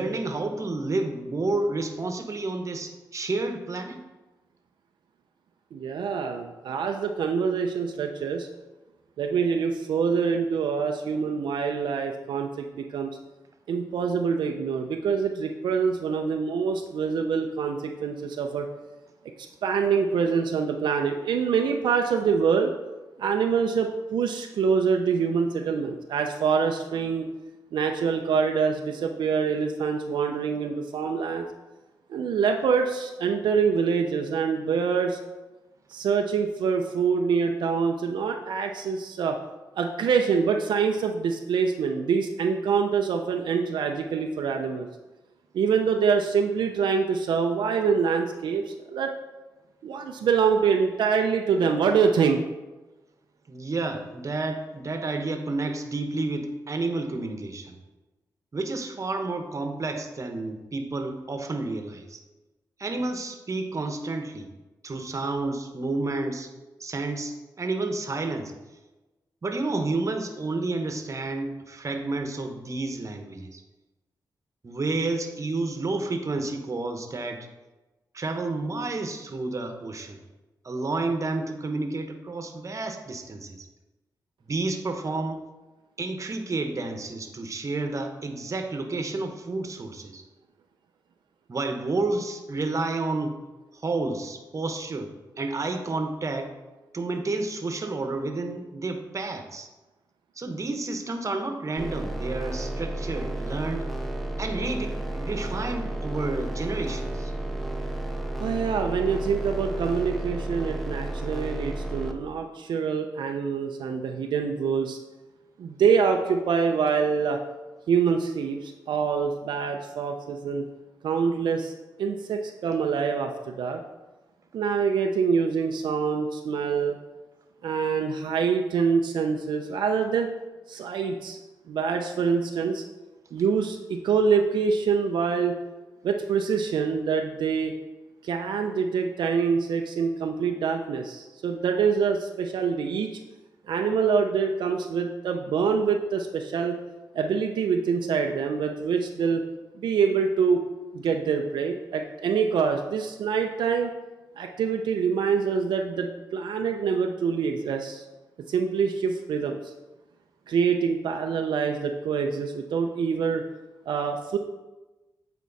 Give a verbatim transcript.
learning how to live more responsibly on this shared planet? Yeah, as the conversation stretches, let me tell you further into us human wildlife conflict becomes impossible to ignore because it represents one of the most visible consequences of our expanding presence on the planet. In many parts of the world, animals are pushed closer to human settlements as forests shrink, natural corridors disappear, elephants wandering into farmlands, and leopards entering villages, and bears searching for food near towns, do not access uh, aggression but signs of displacement. These encounters often end tragically for animals, even though they are simply trying to survive in landscapes that once belonged to entirely to them. What do you think? Yeah, that, that idea connects deeply with animal communication, which is far more complex than people often realize. Animals speak constantly through sounds, movements, scents, and even silence. But you know, humans only understand fragments of these languages. Whales use low frequency calls that travel miles through the ocean, allowing them to communicate across vast distances. Bees perform intricate dances to share the exact location of food sources, while wolves rely on howls, posture, and eye contact to maintain social order within their packs. So these systems are not random, they are structured, learned, and re- refined over generations. Oh yeah, when you think about communication, it naturally leads to nocturnal animals and the hidden worlds they occupy while uh, human sleeps. Owls, bats, foxes, and countless insects come alive after dark, navigating using sound, smell, and heightened senses rather than sights. Bats, for instance, use echolocation while with precision that they can detect tiny insects in complete darkness. So that is a specialty. Each animal out there comes with a born with a special ability within inside them with which they'll be able to get their prey at any cost. This nighttime activity reminds us that the planet never truly exists. It simply shifts rhythms, creating parallel lives that coexist without ever uh,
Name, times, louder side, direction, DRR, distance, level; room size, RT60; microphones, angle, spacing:
voice 1, 0.0-4.0 53.5-57.8 58.5-62.2 62.8-64.5 64.8-66.5 66.8-68.5 69.4-73.6 74.6-77.5 78.1-80.2 80.6-83.7 84.5-85.4 86.0-90.2 91.5-93.3 93.8-95.1 95.4-96.5 96.9-99.7 100.4-103.9 104.4-107.3, right 2 dB, 45° right, 5 dB, 1.1 m, -30 dB
voice 2, 5.7-8.5 9.2-13.2 13.7-18.7 19.6-22.7 23.2-27.3 27.7-31.5 32.1-35.2 35.9-39.4 39.8-44.9 45.5-49.1 49.8-52.4 108.4-115.0 115.6-117.4 117.9-120.7 121.0-121.7 122.0-123.8 124.5-127.0 127.6-130.3 130.7-131.4 131.7-132.8 133.3-135.6 136.0-137.7 138.2-143.1 143.7-146.8 147.1-149.4 149.8-150.6 150.9-153.9 154.4-158.0 158.5-159.7 160.5-163.4 163.9-164.4, right 6 dB, 85° right, 3 dB, 0.5 m, -25 dB
sound 1, 101.8-112.1, right 1 dB, ahead, 1.0 m, -32 dB
8.4 x 4.5 x 4.0 m, 1.1 s
cardioid pair, 60°, 8 cm